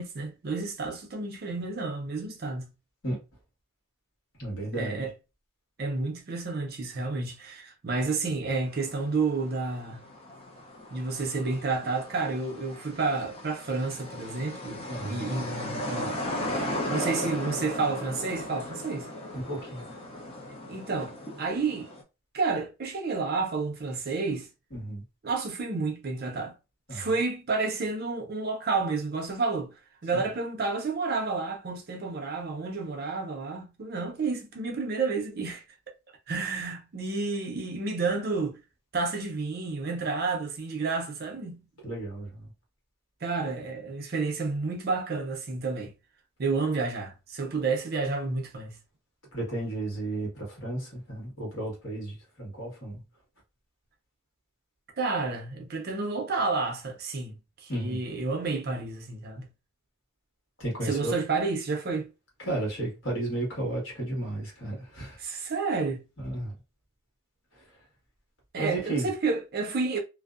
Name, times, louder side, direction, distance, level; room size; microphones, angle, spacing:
voice 1, 0.0-2.7 4.8-5.1 5.8-10.0 10.9-16.2 16.9-19.1 20.7-21.1 21.4-21.9 22.3-24.5 25.2-26.6 26.9-29.7 30.0-35.6 36.3-38.6 38.9-41.6 43.2-45.9 46.4-48.8 55.0-59.5 60.8-62.1 65.2-66.0 68.5-70.0, right 4 dB, 45° right, 0.5 m, -30 dB
voice 2, 4.4-5.1 14.9-15.2 19.3-19.8 24.7-25.0 26.9-27.1 30.1-30.3 41.8-42.5 49.3-53.0 57.7-58.0 60.6-61.1 62.4-65.2 66.2-66.5 67.5-67.8 68.6-69.1, right 1 dB, 65° left, 1.3 m, -33 dB
Orla da Faceira pela Manhã, 8.5-22.0, left 1 dB, 25° left, 0.5 m, -37 dB
2.6 x 2.0 x 2.3 m
head